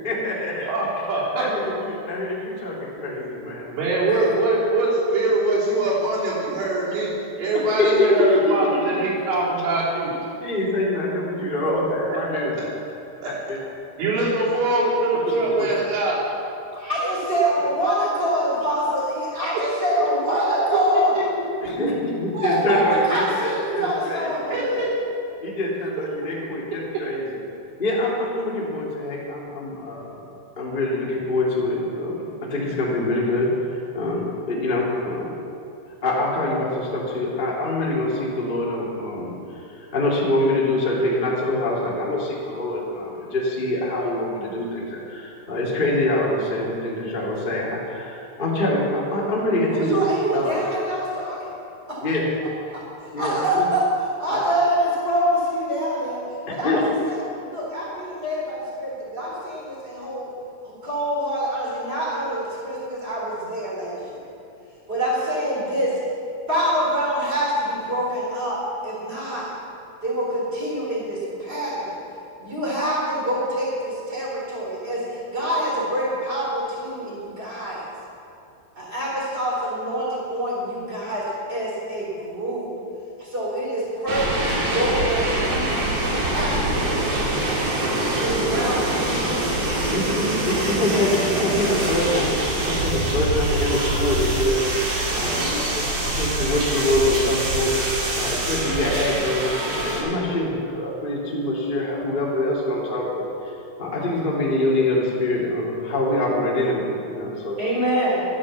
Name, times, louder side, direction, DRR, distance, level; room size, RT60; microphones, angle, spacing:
voice 1, 0.0-0.7 1.0-3.7 4.1-4.2 7.8-9.1 10.4-12.7 13.2-13.6 15.2-15.7 21.6-23.5 23.7-24.4 25.4-27.3 27.8-30.1 30.5-35.3 36.0-49.9 50.3-50.6 52.0-52.2 53.1-53.6 54.3-54.4 56.6-56.8 87.9-88.2 89.9-94.6 95.1-95.4 95.7-95.8 96.1-103.5 103.8-107.6, left 1 dB, 25° left, -5 dB, 1.1 m, -25 dB
voice 2, 0.7-1.5 3.7-10.1 12.1-12.6 13.2-13.4 14.0-16.2 19.8-19.9 24.5-24.9, right 2 dB, 85° right, -7 dB, 5.9 m, -23 dB
voice 3, 16.7-21.2 22.3-22.8 23.1-24.8 49.7-51.5 51.9-52.0 52.7-52.8 53.2-53.8 54.2-60.3 60.6-64.3 64.9-65.9 66.5-69.5 70.0-71.9 72.4-77.9 78.7-82.7 83.2-85.7 86.3-86.9 88.2-89.5 95.3-95.6 95.9-96.1 107.6-108.2, right 1 dB, 15° right, -6 dB, 3.6 m, -25 dB
sound 1, 84.1-100.0, right 1 dB, 45° right, 2.4 m, -24 dB
12.0 x 9.6 x 7.3 m, 2.6 s
omnidirectional pair, 5.5 m